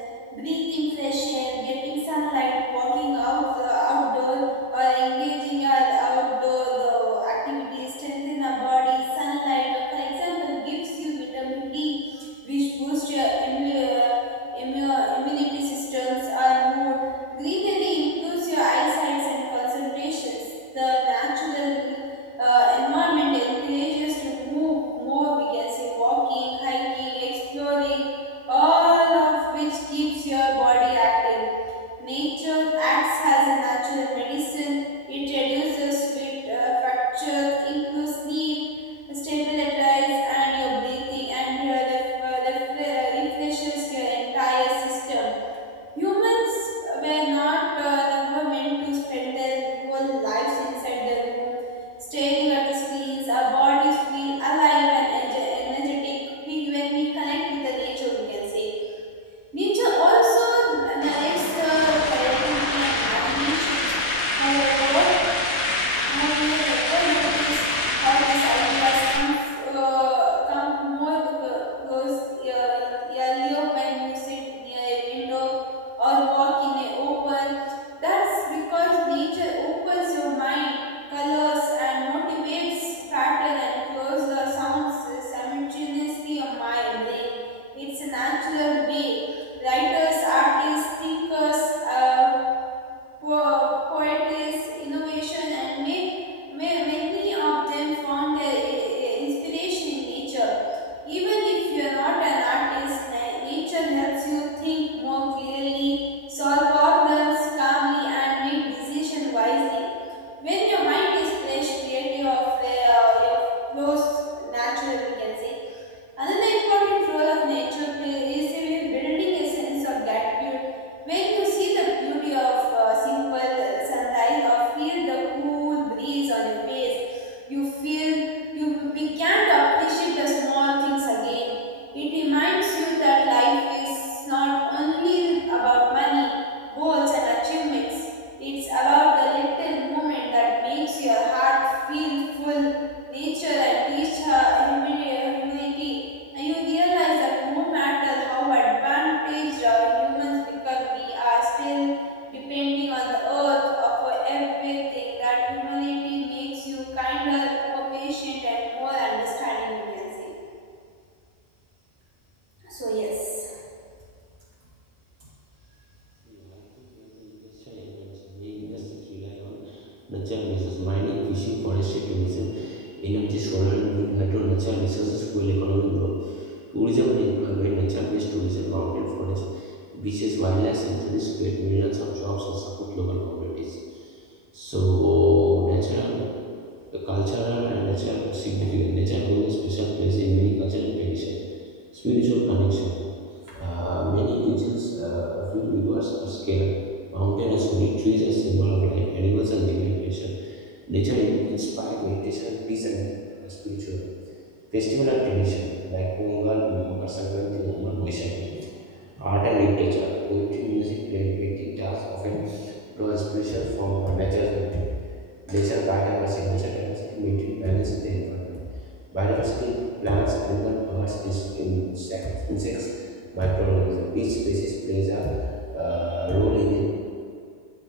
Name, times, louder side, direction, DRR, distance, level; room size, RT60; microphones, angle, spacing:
voice 1, 0.3-4.5 4.7-14.2 14.5-20.4 20.7-22.0 22.4-28.1 28.5-31.5 32.0-34.8 35.1-38.6 39.1-45.3 46.0-51.5 52.1-56.2 56.4-58.7 59.5-63.9 64.4-65.1 66.1-67.6 68.0-75.5 76.0-77.5 78.0-80.7 81.1-87.3 87.7-92.3 93.2-96.1 96.5-100.5 101.0-106.0 106.3-109.8 110.4-113.4 113.7-115.5 116.2-120.6 121.1-131.5 131.9-134.0 134.2-136.3 136.7-137.9 138.4-141.6 141.9-142.8 143.1-146.0 146.3-160.3 162.6-163.1 163.4-163.5, equal, 55° right, -7 dB, 1.8 m, -23 dB
sound 1, 61.0-69.2, left 2 dB, 70° left, 1.2 m, -25 dB
voice 2, 166.3-168.1 168.3-169.6 170.1-176.5 176.7-183.8 184.5-186.3 186.9-191.4 191.9-193.0 193.5-196.7 197.1-200.6 200.9-203.1 203.4-204.1 204.7-208.7 209.2-214.8 215.4-218.4 219.1-223.0 223.3-225.4 225.7-226.8, right 1 dB, 10° right, -5 dB, 0.8 m, -25 dB
9.1 x 3.6 x 3.7 m, 2.2 s
omnidirectional pair, 1.2 m